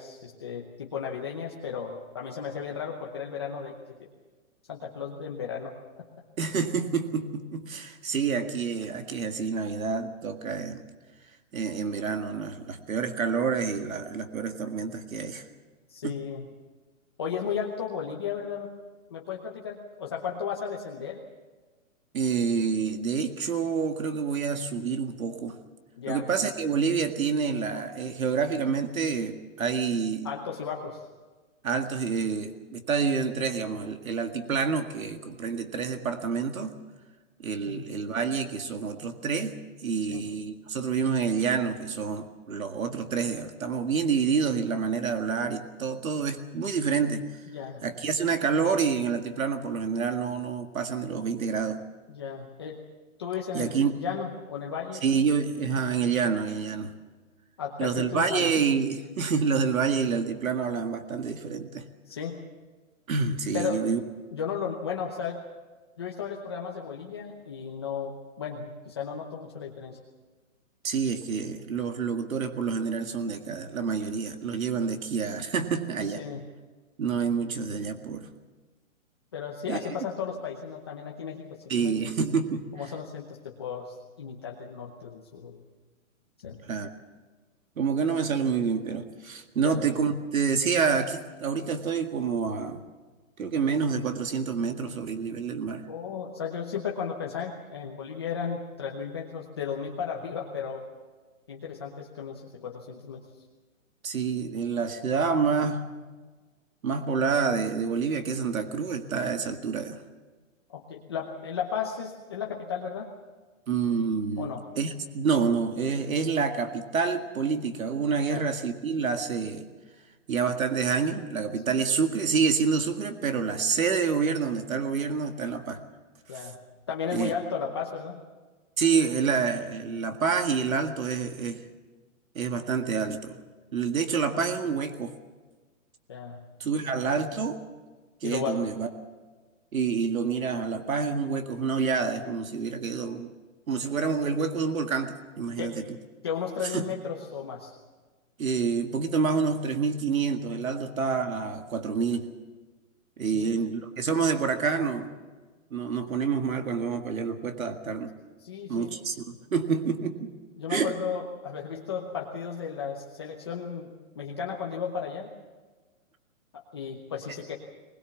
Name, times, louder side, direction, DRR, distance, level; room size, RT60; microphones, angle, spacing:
voice 1, 0.0-4.1 4.7-6.0 15.9-16.5 17.2-18.7 19.1-21.2 26.0-26.3 30.2-31.0 37.7-37.8 40.1-40.2 47.5-47.9 52.1-52.8 53.2-55.3 57.6-58.5 62.1-62.4 63.5-63.8 64.3-65.4 66.0-70.0 76.2-76.4 79.3-82.2 82.7-85.6 86.4-86.6 89.6-89.9 95.9-100.9 101.5-103.2 110.7-113.1 114.4-114.6 118.2-118.5 126.3-126.6 126.9-128.2 136.1-136.4 138.2-138.6 145.6-145.7 146.2-147.7 150.7-150.8 153.2-153.6 158.4-159.0 160.6-165.3 166.5-167.5, left 7 dB, 20° left, -1 dB, 0.8 m, -34 dB
voice 2, 6.4-10.8 11.5-15.5 16.0-16.2 22.1-25.6 26.1-30.3 31.6-36.8 37.4-47.3 47.8-51.8 53.5-54.0 55.0-56.9 57.8-61.8 63.1-64.0 70.8-76.2 77.0-78.3 79.7-79.8 81.7-82.7 86.7-86.9 87.8-92.8 93.4-95.9 104.0-105.8 106.8-110.0 113.7-119.6 120.3-125.8 126.3-126.5 127.1-127.3 128.8-131.6 132.4-133.3 133.7-135.1 136.6-137.6 138.2-138.9 139.7-143.3 143.7-145.8 146.6-146.9 148.4-152.3 153.2-155.1 155.7-158.1 158.7-160.3 160.7-160.9, right 5 dB, 80° right, 6 dB, 2.0 m, -28 dB
21.5 x 21.0 x 7.2 m, 1.3 s
hypercardioid pair, 180°, 41 cm